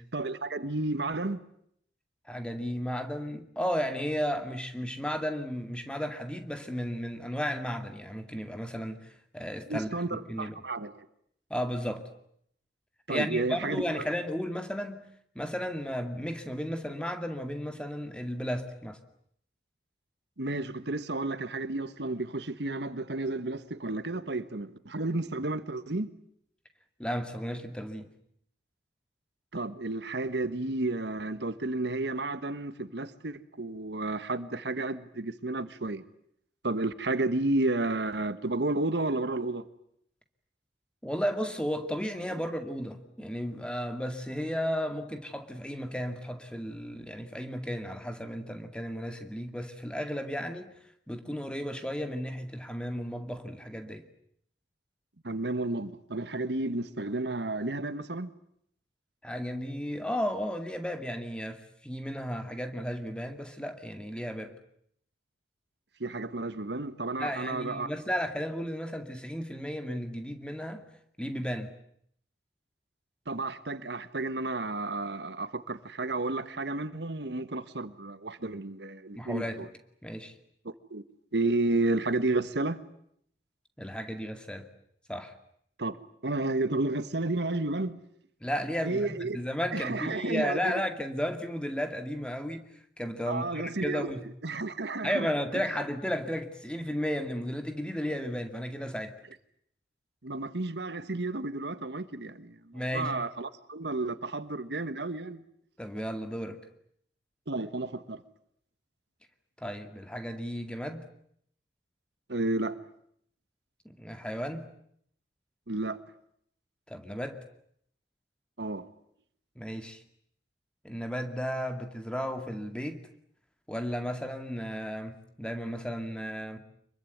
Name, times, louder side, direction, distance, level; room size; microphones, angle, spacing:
voice 1, 0.0-1.4 9.7-10.9 13.1-14.0 20.4-26.1 29.5-36.0 36.6-39.6 55.2-58.3 66.0-67.9 73.3-79.7 80.6-81.0 81.3-82.8 85.8-86.0 86.2-88.0 88.8-89.4 89.7-90.6 93.3-94.1 94.4-95.3 100.2-105.4 107.5-108.2 112.3-112.8 115.7-116.0 118.6-118.9, right 2 dB, 75° right, 1.4 m, -32 dB
voice 2, 2.3-10.6 11.5-12.1 13.1-15.1 15.3-19.0 27.0-28.1 41.0-50.7 51.1-54.0 59.2-64.5 67.2-70.8 71.2-71.7 79.2-79.7 80.0-80.3 83.8-84.7 85.1-85.3 88.4-92.6 93.0-94.2 95.0-99.1 102.7-103.1 105.8-106.6 109.6-111.0 113.8-114.7 116.9-117.4 119.6-120.0 120.8-123.1 123.7-126.6, equal, 5° left, 2.2 m, -34 dB
25.5 x 23.0 x 9.3 m
head